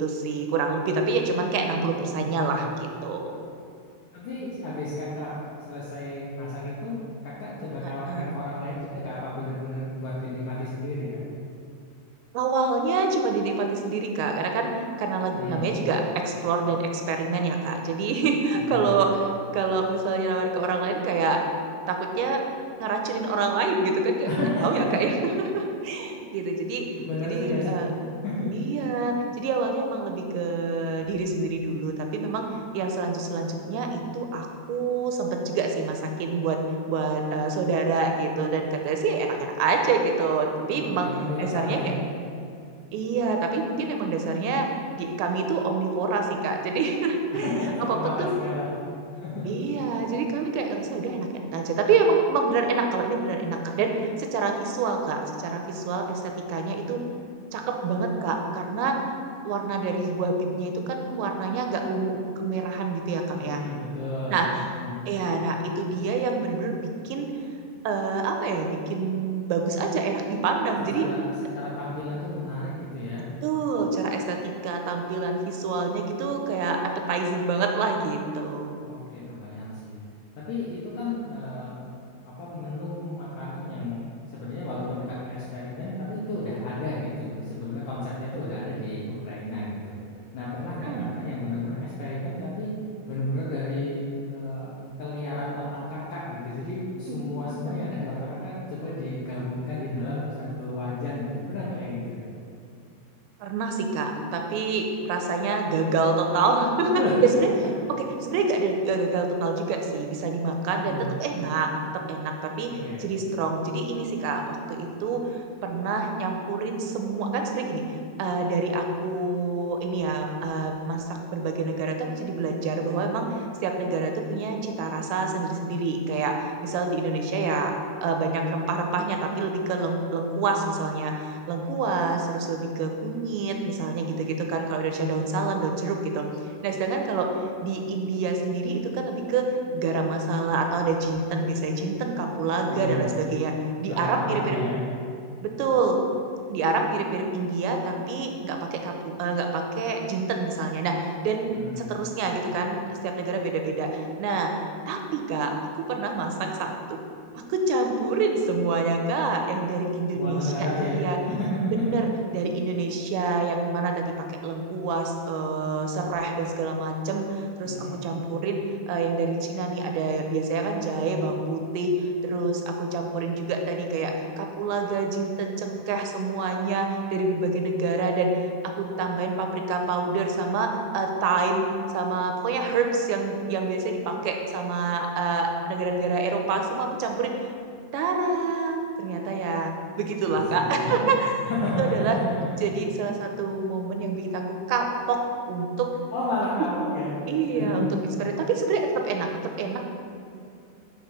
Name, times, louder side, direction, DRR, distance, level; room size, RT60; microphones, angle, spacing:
voice 1, 0.0-3.3 7.8-8.3 12.3-14.7 15.0-21.4 21.9-22.4 22.8-26.8 27.2-27.9 28.5-36.6 36.9-41.1 41.4-41.9 42.9-47.5 47.9-48.3 49.5-57.0 57.5-59.1 59.4-63.6 64.3-64.6 65.1-67.3 67.8-71.1 73.2-78.8 90.8-91.1 97.1-97.2 103.4-107.0 107.4-107.5 108.2-117.9 118.2-127.7 128.0-136.3 136.6-137.4 137.6-143.5 143.8-144.6 145.4-146.0 146.5-154.5 154.9-157.0 157.3-161.2 161.7-164.1 164.4-181.7 181.9-187.3 187.9-191.4 191.8-192.2 192.6-195.2 195.5-195.9 197.3-197.9 198.2-199.8, right 4 dB, 80° right, 3 dB, 2.8 m, -27 dB
voice 2, 1.5-2.6 4.1-11.2 15.3-15.7 18.6-18.9 24.3-24.6 27.1-27.8 28.2-28.5 40.7-42.0 47.4-48.7 49.2-49.4 63.3-64.4 64.7-65.0 70.9-71.2 71.5-73.2 78.8-80.0 80.3-81.8 82.4-84.1 84.3-89.9 90.3-92.7 93.1-94.7 95.0-95.6 95.9-102.1 106.9-107.1 110.8-111.1 112.7-113.0 142.6-143.1 143.9-144.8 151.5-151.8 160.1-161.0 161.4-161.5 167.7-168.0 190.5-191.0 191.5-192.5 196.1-197.1 197.6-198.0, left 2 dB, 85° left, -8 dB, 1.9 m, -32 dB
6.6 x 4.6 x 5.2 m, 2.4 s
omnidirectional pair, 5.3 m